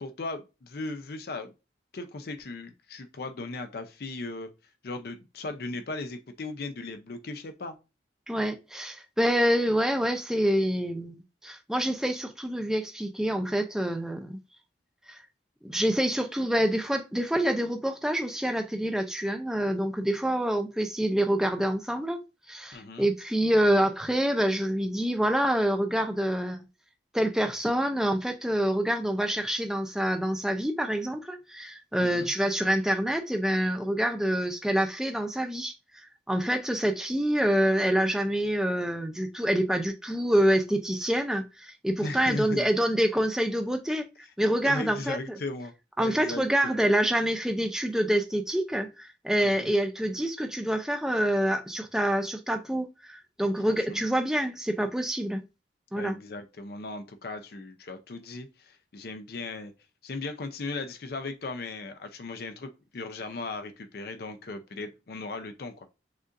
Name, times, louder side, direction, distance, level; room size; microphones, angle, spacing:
voice 1, 0.0-1.5 1.9-4.5 4.8-7.7 22.7-23.1 32.0-32.3 42.0-42.7 44.6-45.7 46.0-46.8 49.4-49.7 53.7-54.0 56.0-59.7 60.0-65.9, left 3 dB, 55° left, 0.5 m, -37 dB
voice 2, 8.3-14.4 15.1-15.2 15.6-22.2 22.5-26.6 27.1-35.7 36.3-44.1 44.4-45.4 46.0-55.4 55.9-56.2, equal, 5° right, 0.4 m, -26 dB
6.4 x 2.4 x 2.5 m
head